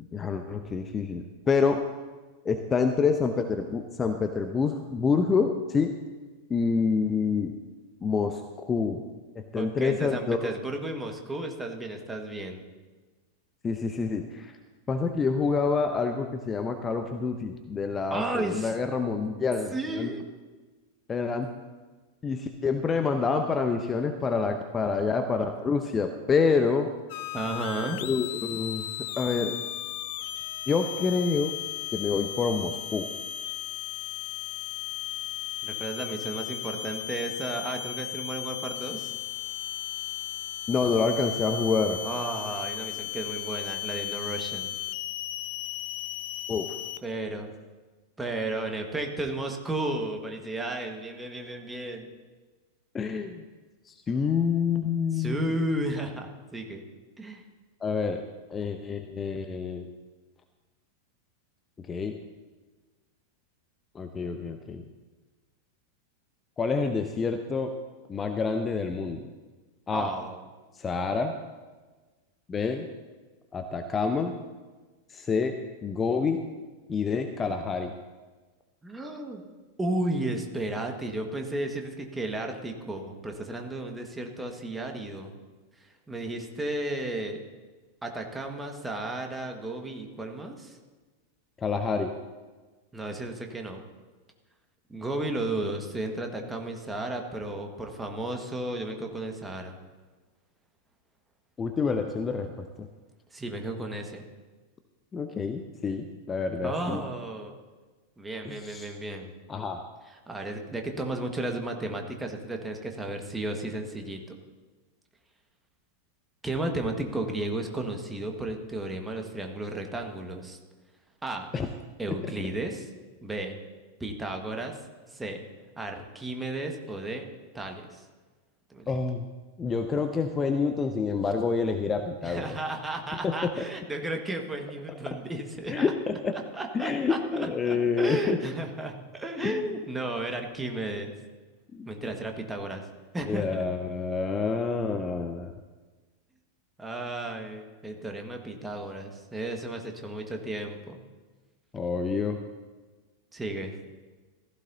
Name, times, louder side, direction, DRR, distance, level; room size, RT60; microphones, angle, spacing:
voice 1, 0.1-1.8 2.4-5.9 6.5-7.5 8.0-9.0 9.3-10.5 13.6-14.6 14.9-20.1 21.1-21.5 22.2-26.9 28.0-28.8 29.2-29.5 30.7-31.5 31.9-33.1 40.7-42.0 46.5-46.8 52.9-53.4 53.9-55.5 57.8-58.2 58.5-59.9 61.9-62.1 63.9-64.8 66.6-67.7 68.1-69.3 69.9-70.1 70.7-71.3 72.5-72.9 73.5-74.3 75.1-76.4 76.9-77.9 91.6-92.1 101.6-102.5 102.8-102.9 105.1-107.0 108.4-108.9 109.5-109.8 121.5-121.7 122.1-122.2 128.9-129.3 129.6-132.5 133.2-133.5 135.1-135.2 135.7-136.3 136.7-138.4 139.4-139.8 141.7-141.9 143.3-145.5 151.7-152.4, left 5 dB, 20° left, 6 dB, 0.8 m, -27 dB
voice 2, 9.5-12.6 18.1-18.7 19.7-20.3 27.3-28.0 35.6-39.1 42.0-44.7 47.0-47.5 48.2-52.1 53.1-53.2 55.1-56.8 57.2-57.4 69.9-70.4 78.8-79.4 79.8-85.3 85.8-87.4 88.0-90.8 92.9-93.8 94.9-99.8 103.3-104.3 106.6-107.5 108.2-109.3 110.1-114.2 116.4-120.6 121.2-121.5 122.0-122.9 123.2-123.6 124.0-124.8 125.1-125.4 125.8-127.2 127.5-128.0 128.7-128.9 132.2-135.9 136.5-141.1 141.8-142.9 143.1-143.6 146.8-151.0 153.3-153.8, right 1 dB, 10° right, 3 dB, 1.6 m, -33 dB
sound 1, 27.1-47.0, left 13 dB, 50° left, 0.6 m, -35 dB
15.5 x 14.5 x 2.8 m, 1.3 s
figure-of-eight pair, 90°, 0 cm